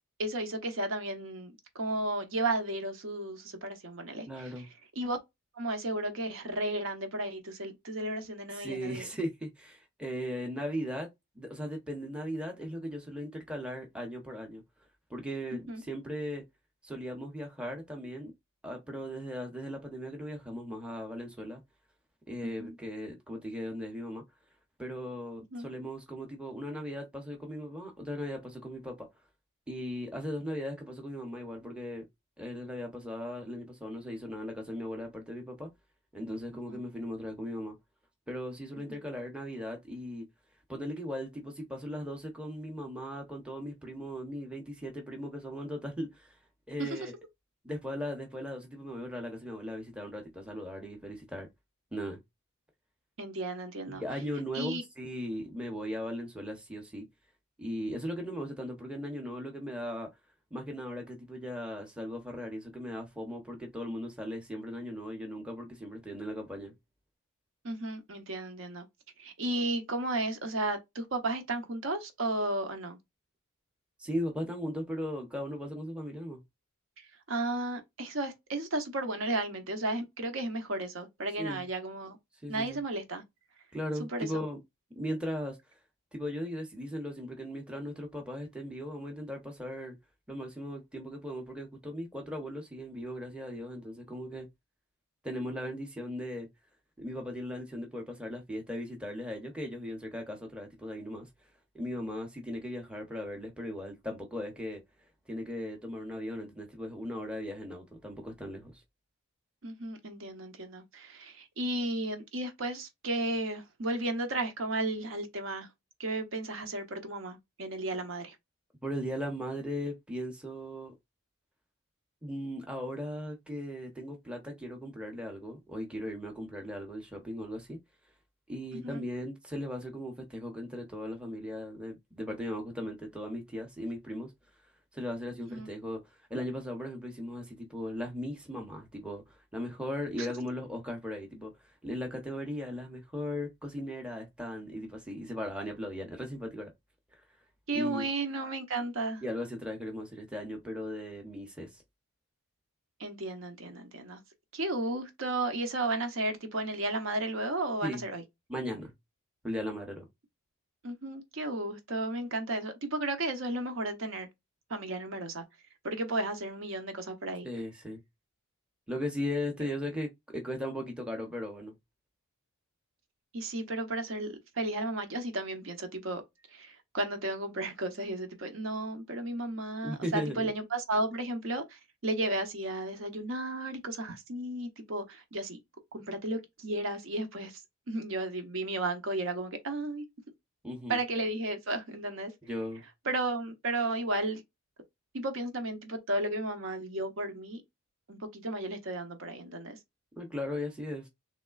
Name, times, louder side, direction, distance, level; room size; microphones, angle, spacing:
voice 1, 0.2-4.7 5.0-5.2 5.5-9.0 15.7-15.8 22.6-22.8 25.5-25.7 36.7-36.8 46.8-47.0 53.2-54.0 54.5-54.8 67.6-68.8 69.2-73.0 77.0-82.2 82.5-83.2 84.0-84.4 109.6-115.7 116.0-118.4 128.8-129.0 135.5-135.7 140.2-140.3 147.7-149.2 153.0-154.2 154.5-158.2 160.8-164.3 164.7-165.4 165.8-167.5 173.3-176.2 176.5-185.6 185.9-187.6 187.9-190.0 190.9-192.3 193.1-194.4 195.1-197.6 198.1-199.8, right 2 dB, 60° right, 0.8 m, -34 dB
voice 2, 4.3-4.7 8.5-11.1 11.3-14.6 15.1-16.4 16.8-18.3 18.6-21.6 22.3-24.2 24.8-29.1 29.7-32.0 32.4-35.7 36.1-37.7 38.3-40.2 40.7-46.4 46.7-47.1 47.6-51.5 51.9-52.2 53.9-57.1 57.6-60.1 60.5-66.7 74.0-76.4 81.4-81.6 82.4-82.8 83.7-84.6 85.0-85.6 86.1-90.0 90.3-94.5 95.2-96.5 97.0-101.3 101.7-104.8 105.3-108.8 118.8-120.9 122.2-127.8 128.5-134.3 134.9-146.7 147.1-147.2 147.7-148.1 149.2-151.8 157.8-158.0 158.5-158.9 159.4-160.1 167.4-168.0 168.9-171.7 179.8-180.5 190.6-191.0 192.4-192.8 200.2-201.1, equal, 5° right, 0.7 m, -38 dB
3.5 x 3.1 x 2.3 m
head